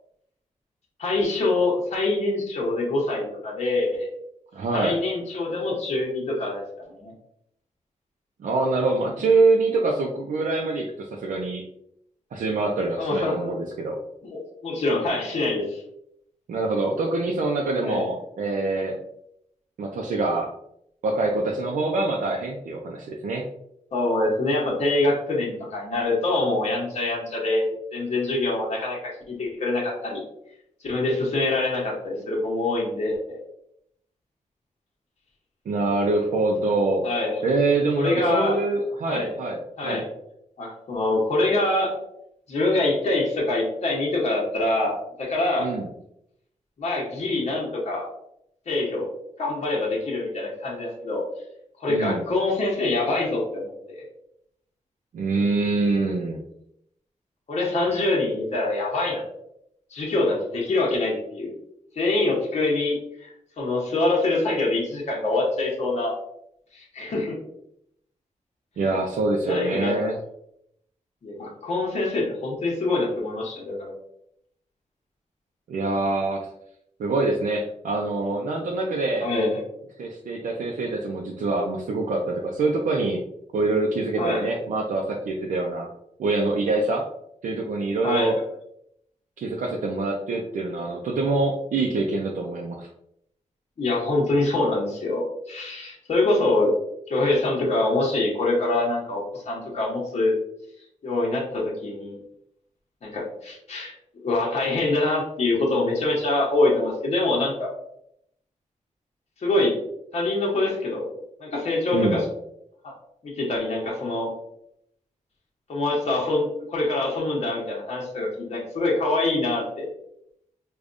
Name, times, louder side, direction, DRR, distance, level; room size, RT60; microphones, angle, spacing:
voice 1, 1.0-4.1 4.7-6.6 6.9-7.1 13.0-13.5 14.2-15.8 17.8-18.0 23.9-30.2 30.8-33.4 37.0-37.4 37.9-38.6 39.1-39.3 39.8-40.1 40.6-41.9 42.5-45.7 46.8-48.1 48.7-49.1 49.4-51.2 51.8-54.0 57.5-59.2 59.9-61.6 62.0-66.2 66.7-67.4 68.8-68.9 69.5-70.0 71.2-73.9 79.2-79.6 84.2-84.6 88.0-88.3 93.8-96.7 97.1-100.4 101.0-102.2 103.0-103.9 104.2-107.7 109.4-109.8 110.1-111.1 111.4-112.2 112.8-112.9 113.2-114.3 115.7-119.9, left 2 dB, 55° left, -3 dB, 0.9 m, -25 dB
voice 2, 4.5-5.0 8.4-11.6 12.3-14.0 16.5-19.0 19.8-20.5 21.0-23.4 35.7-37.1 37.4-40.0 45.6-45.9 51.9-52.2 55.1-56.4 68.8-70.1 75.7-76.5 77.0-79.3 80.0-83.2 83.5-85.9 86.2-87.1 87.4-88.4 89.4-92.9 111.9-112.2, right 3 dB, 85° right, -1 dB, 0.5 m, -25 dB
4.9 x 2.3 x 2.5 m, 0.75 s
wide cardioid pair, 160°, 13 cm